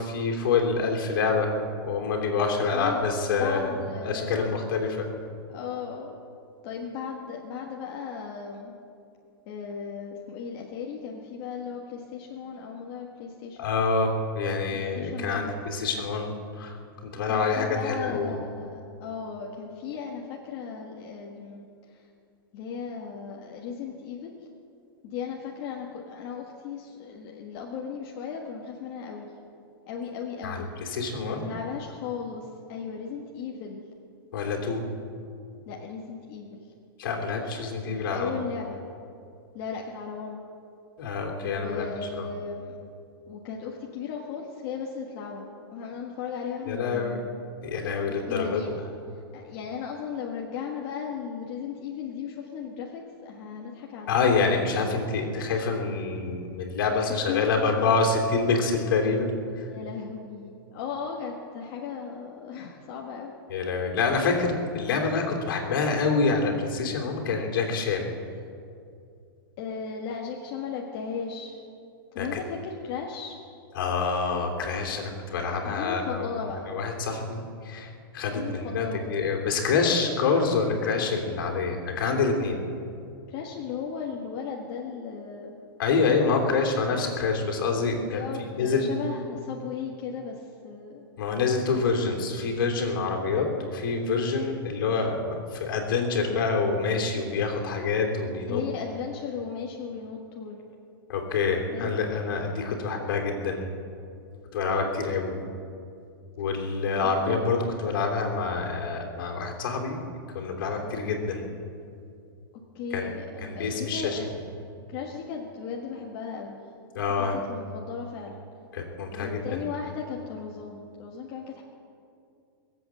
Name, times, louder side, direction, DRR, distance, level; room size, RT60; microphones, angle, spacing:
voice 1, 0.0-1.5 1.8-3.7 4.0-5.1 13.6-18.3 30.4-31.4 34.3-34.8 37.0-38.3 41.0-41.9 42.2-42.3 46.7-47.2 47.6-48.6 54.1-59.7 63.5-68.1 72.2-72.4 73.7-76.3 76.7-82.6 85.8-88.2 88.5-88.9 91.2-98.6 101.1-103.7 104.5-105.4 106.4-110.0 110.3-111.5 112.9-113.1 113.4-114.2 116.9-117.4 118.7-119.6, left 4 dB, 65° left, 1 dB, 3.1 m, -27 dB
voice 2, 2.7-3.1 3.3-4.5 5.5-6.2 6.6-8.7 9.5-13.6 14.7-15.6 17.2-22.1 22.5-24.3 25.0-29.3 29.9-30.7 31.2-33.8 35.7-36.7 38.1-38.8 39.5-40.4 41.4-42.8 43.3-47.3 48.0-54.7 57.0-58.2 59.7-63.3 69.6-71.6 72.1-73.4 75.6-76.7 78.3-79.1 83.3-85.6 87.9-91.0 98.5-100.7 101.7-102.1 107.0-107.8 112.7-114.4 114.9-116.6 117.1-118.4 119.1-121.6, left 6 dB, 40° left, -1 dB, 1.5 m, -36 dB
21.5 x 8.1 x 7.6 m, 2.5 s
hypercardioid pair, 150°, 12 cm